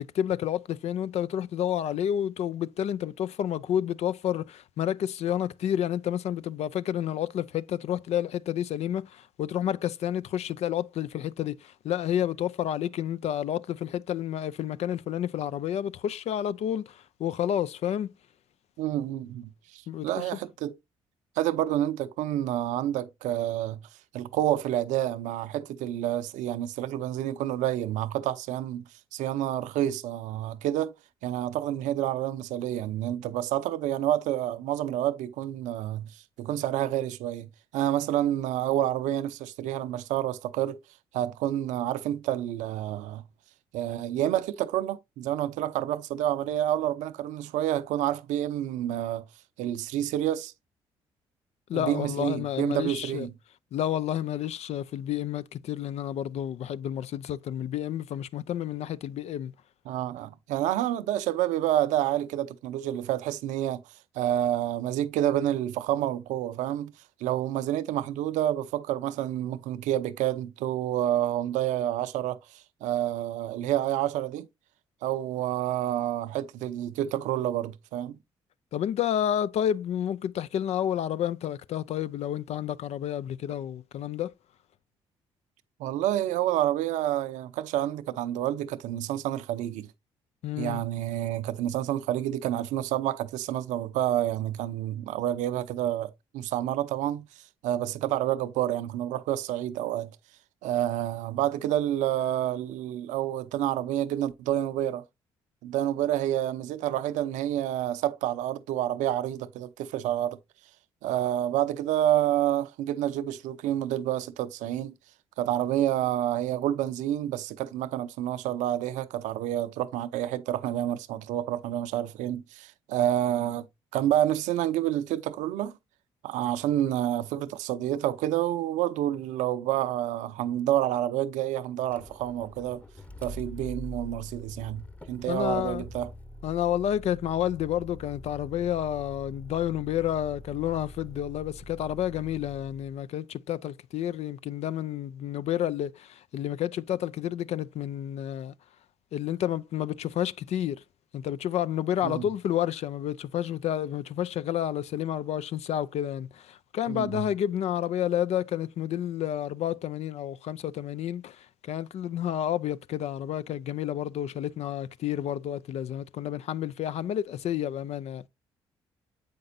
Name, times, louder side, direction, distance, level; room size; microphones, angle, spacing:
voice 1, 0.0-16.9 17.2-18.1 19.9-20.1 51.7-53.3 53.7-59.5 78.7-84.3 90.4-90.8 135.3-135.8 136.4-148.5 149.1-150.8 151.1-161.4 161.7-168.3, left 10 dB, 55° left, 0.4 m, -30 dB
voice 2, 18.8-20.8 21.4-23.8 24.1-28.8 29.1-30.9 31.2-40.8 41.1-43.2 43.7-49.2 49.6-50.5 51.7-53.3 59.9-63.8 64.1-66.9 67.2-74.5 75.0-78.2 85.8-89.9 90.6-100.1 100.6-105.0 105.6-110.4 111.0-114.9 115.4-123.7 123.9-125.7 126.2-132.8 133.2-136.1 152.0-152.3 156.9-157.3, right 12 dB, 70° right, 0.6 m, -29 dB
Motor vehicle (road), 131.8-143.0, left 1 dB, 10° left, 1.0 m, -45 dB
7.8 x 5.2 x 2.6 m
hypercardioid pair, 45°, 13 cm